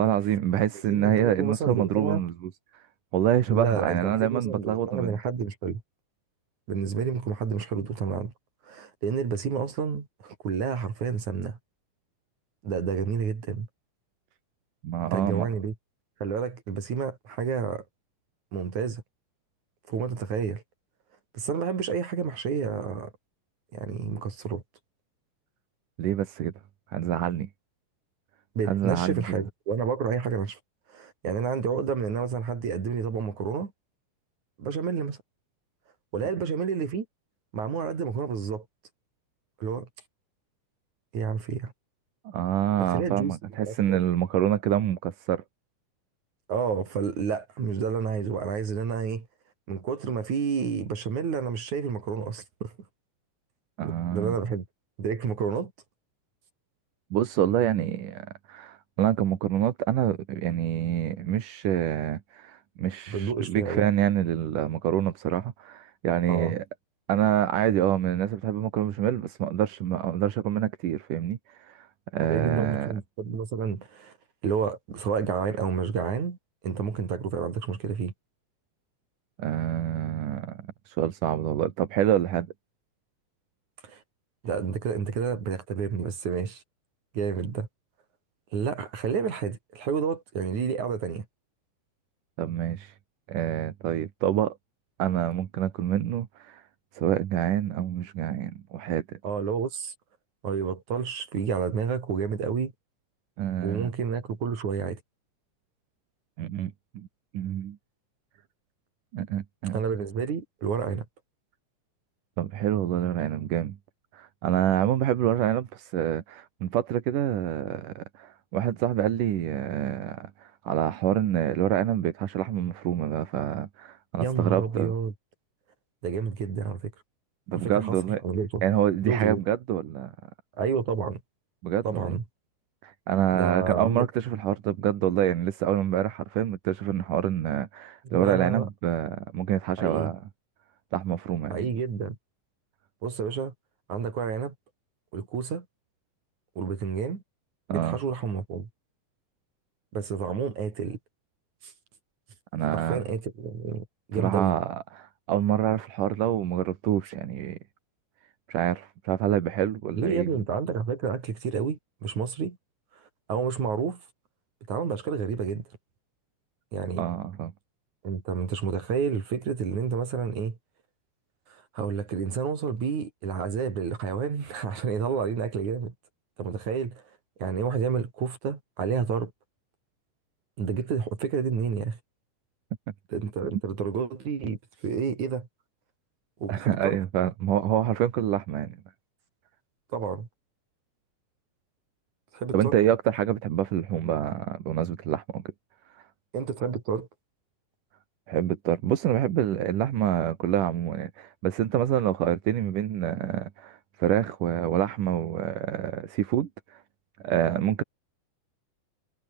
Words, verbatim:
والله العظيم بحس ان هي في مثلا النسخه المضروبه من بنطلع. الفلوس. والله لا شبهها لا، يعني، كان انا في دايما مثلا بتلخبط ما بنطلع من بينهم. حد مش حلو. بالنسبه لي ممكن حد مش حلو توصل من عنده، لان البسيمه اصلا كلها حرفيا سمنه. ده ده جميله جدا. ما انت اه ما هتجوعني ليه؟ خلي بالك البسيمه حاجه ممتازه فوق ما تتخيل. بس انا ما بحبش اي حاجه محشيه يعني مكسرات. ليه بس كده هتزعلني؟ بتنشف هتزعلني الحاجه كده. وانا بكره اي حاجه ناشفه. يعني انا عندي عقده من ان مثلا حد يقدم لي طبق مكرونه بشاميل مثلا، ولا البشاميل اللي فيه معمول على قد المكرونه بالظبط، اللي هو ايه يا عم في ايه؟ اه بخليها فاهمك، جوسي من هتحس ان الاخر. المكرونه كده مكسره. اه فلا مش ده اللي انا عايزه بقى. انا عايز ان انا ايه، من كتر ما في بشاميل انا مش شايف المكرونه اصلا. ده اللي انا اه بحبه. دريك المكرونات. بص والله يعني، انا كمكرونات انا يعني مش مش بتدوقش بيج فيها قوي. فان يعني للمكرونه بصراحه يعني. اه انا عادي اه من الناس اللي بتحب المكرونه بشاميل، بس ما اقدرش ما اقدرش اكل منها كتير، فاهمني؟ طب ايه اللي انت ممكن آه تحب مثلا، اللي هو سواء جعان او مش جعان انت ممكن تاكله فعلا ما عندكش مشكله فيه؟ آه سؤال صعب ده والله. طب حلو ولا حاجه؟ لا انت كده انت كده بتختبرني بس ماشي. جامد ده. لا خلينا بالحادق الحلو دوت يعني، ليه ليه قاعده تانية. طب ماشي. آه طيب طبق انا ممكن اكل منه سواء جعان او مش جعان وحادق. اه اللي هو بص، ما بيبطلش بيجي على دماغك وجامد قوي، آه وممكن ناكله كل شويه عادي. م- م- م- م- م- انا بالنسبه لي الورق عنب. طب حلو والله، الورق عنب جامد. انا عموما بحب الورق عنب، بس آه، من فتره كده آه، واحد صاحبي قال لي آه، على حوار ان الورق عنب بيتحشى لحمه مفرومه ده، فانا يا نهار استغربت. ابيض، ده جامد جدا على فكره. ده على فكره بجد حصل والله؟ انا دقته. يعني هو دي دقته حاجه دقته. بجد ولا؟ ايوه طبعا. بجد والله. طبعا. ده انا كان اول مره عندك. اكتشف الحوار ده بجد والله، يعني لسه اول امبارح حرفيا مكتشف ان حوار ان الورق لا لا لا، العنب آه، ممكن يتحشى حقيقي. لحمه مفرومه يعني. حقيقي جدا. بص يا باشا، عندك ورق عنب والكوسه والبتنجان اه بيتحشوا لحمه مفرومه، بس طعمهم قاتل. حرفيا انا قاتل يعني، جامد قوي. بصراحه اول مره اعرف الحوار ده ومجربتوش يعني. مش عارف مش عارف هل هيبقى حلو ولا ليه يا ابني؟ ايه. انت عندك على فكره اكل كتير قوي مش مصري او مش معروف بيتعمل باشكال غريبه جدا يعني. اه فاهم. انت ما انتش متخيل فكره ان انت مثلا ايه. هقول لك الانسان وصل بيه العذاب للحيوان عشان يطلع علينا اكل جامد. انت متخيل يعني ايه واحد يعمل كفته عليها طرب؟ انت جبت الفكره دي منين يا اخي؟ ده انت انت للدرجه دي في ايه ايه ده؟ وبتحب الطرب؟ ايوه فاهم، هو هو حرفيا كل لحمه يعني. طبعا. بتحب طب انت الطرب؟ ايه اكتر حاجه بتحبها في اللحوم بقى بمناسبه اللحمه وكده؟ انت تحب الطرب؟ بحب الطرب. بص انا بحب ال- اللحمه كلها عموما يعني. بس انت مثلا لو خيرتني ما بين آه، فراخ و- ولحمه وسي فود، آه، ممكن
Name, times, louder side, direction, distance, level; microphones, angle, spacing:
voice 1, 0.0-2.8 3.1-5.2 14.8-15.5 26.0-26.5 26.9-27.5 28.7-29.2 42.2-45.4 53.8-54.4 57.1-66.6 67.1-71.9 72.1-72.9 79.4-82.5 92.4-92.9 93.3-94.6 95.0-96.6 96.9-99.2 103.4-103.9 106.4-107.1 107.3-107.8 109.1-109.8 112.4-113.8 114.1-124.9 127.5-128.2 128.6-130.1 131.6-132.2 132.8-140.2 140.9-141.7 147.7-148.0 152.5-153.0 154.2-157.6 158.5-160.3 167.0-167.5 186.5-188.8 192.5-195.4 195.9-196.0 198.3-206.8 207.2-207.8, right 11 dB, 90° right, 3.2 m, -27 dB
voice 2, 0.9-2.2 3.5-5.8 6.7-8.3 8.7-11.6 12.6-13.7 15.1-15.7 16.2-17.8 18.5-19.0 19.9-20.6 21.3-23.1 23.7-24.6 28.6-30.6 30.9-33.7 34.6-35.2 36.1-37.0 37.5-38.6 39.6-39.9 41.1-41.7 42.8-44.0 46.5-49.3 49.7-52.7 53.8-54.7 55.0-55.7 63.1-63.9 66.3-66.5 72.2-74.1 74.4-76.4 76.6-78.1 83.8-84.0 84.4-86.6 87.1-87.7 88.5-91.2 99.2-99.9 100.4-102.7 103.6-105.0 109.7-111.1 124.2-125.1 126.0-126.9 127.5-128.0 128.2-128.6 129.0-129.4 130.6-131.2 131.8-132.2 133.3-134.1 138.0-138.7 139.8-140.1 141.5-142.2 143.0-143.5 143.9-144.5 145.1-145.7 146.6-147.2 147.7-148.7 149.9-151.0 151.6-151.7 152.7-154.5 159.9-162.6 163.3-164.0 164.7-165.6 166.7-167.0 168.0-170.6 171.7-175.9 176.4-177.0 177.4-179.3 180.6-182.0 183.1-185.5 186.4-187.0 189.9-190.3 192.3-192.8 196.3-197.1, right 6 dB, 65° right, 4.9 m, -29 dB
omnidirectional pair, 3.6 m